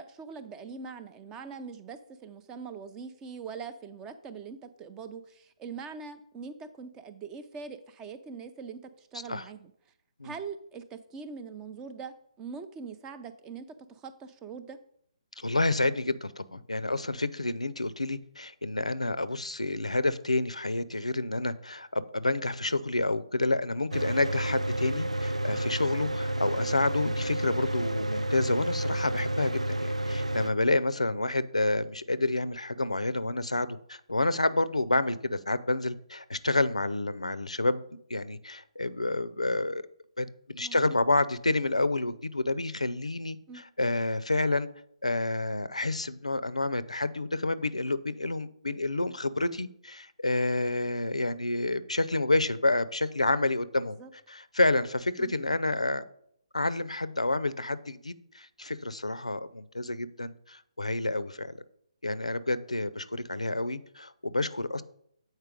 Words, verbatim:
شغلك بقى ليه معنى. المعنى مش بس في المسمى الوظيفي ولا في المرتب اللي انت بتقبضه، المعنى ان انت كنت قد ايه فارق في حياة الناس اللي انت بتشتغل صح. معاهم. هل إمم. التفكير من المنظور ده ممكن يساعدك ان انت تتخطى الشعور ده؟ والله هيساعدني جدًا طبعًا، يعني أصلًا فكرة إن أنتِ قُلتِ لي إن أنا أبُص لهدف تاني في حياتي غير إن أنا أبقى بانجح في شغلي أو كده، لأ أنا ممكن أنجّح حد تاني آآ في شغله أو أساعده، دي فكرة برضه ممتازة وأنا الصراحة باحبها جدًا يعني، لمّا بالاقي مثلًا واحد آآ مش قادر يعمل حاجة معيّنة وأنا أساعده، وأنا ساعات برضه باعمل كده، ساعات بانزل أشتغل مع ال مع الشباب يعني آآ ب ب بت بنشتغل مع بعض تاني من أول وجديد، وده بيخلّيني إمم. آآ فعلًا آآ أحس بنوع أنواع من التحدي، وده كمان بينقل له بينقلهم بينقل لهم خبرتي آآ يعني بشكل مباشر بقى، بشكل عملي قدّامهم. بالضبط. فعلًا، ففكرة إمم. إن أنا أ أعلّم حد أو أعمل تحدي جديد، دي فكرة الصراحة ممتازة جدًا وهايلة أوي فعلًا. يعني أنا بجد باشكرِك عليها أوي، وباشكر أص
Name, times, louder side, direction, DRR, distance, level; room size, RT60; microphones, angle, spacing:
voice 1, 0.0-9.7 10.2-14.8 40.6-41.1 43.5-43.7 53.8-54.1 55.2-55.3, right 5 dB, 15° right, 10 dB, 0.4 m, -42 dB
voice 2, 15.4-37.8 38.1-39.8 40.2-44.7 45.0-54.0 54.3-56.0 56.5-61.6 62.0-64.8, left 2 dB, 85° left, 15 dB, 0.5 m, -29 dB
Mechanical fan, 23.9-30.5, right 1 dB, 90° right, 0.4 m, -30 dB
8.1 x 4.5 x 5.0 m, 0.68 s
figure-of-eight pair, 140°, 3 cm